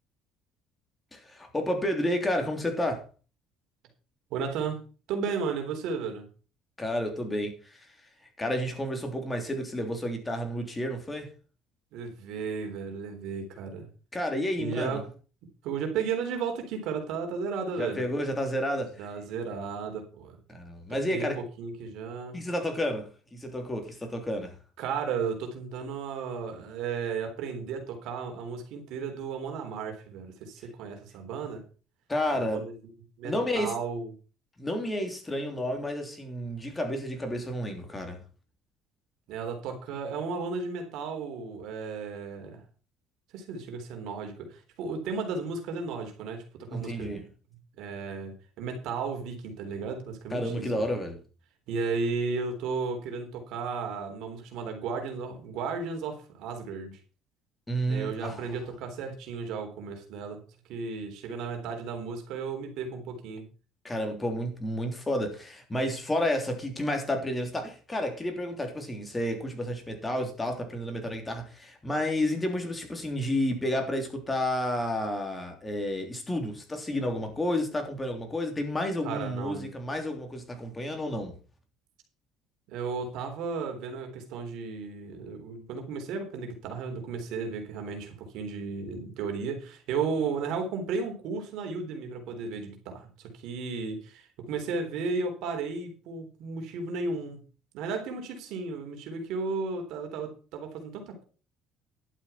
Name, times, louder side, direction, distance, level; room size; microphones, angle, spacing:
voice 1, 1.1-3.0 6.8-7.9 8.4-11.3 14.1-15.0 17.8-19.0 20.5-21.4 22.3-24.5 32.1-32.6 33.2-33.7 34.6-38.2 46.7-47.2 50.3-51.2 57.7-58.5 63.8-81.4, left 1 dB, 15° left, 3.3 m, -31 dB
voice 2, 4.3-4.8 5.1-6.3 11.9-13.9 14.6-15.1 15.6-18.1 19.0-20.4 21.1-22.4 24.8-31.6 32.3-32.7 33.2-34.1 39.3-42.6 43.3-47.2 47.8-50.9 51.7-57.0 57.9-60.4 60.7-63.5 79.0-79.7 82.7-97.4 97.7-101.2, right 5 dB, 70° right, 3.6 m, -34 dB
11.5 x 7.5 x 5.7 m
cardioid pair, 120°, 0 cm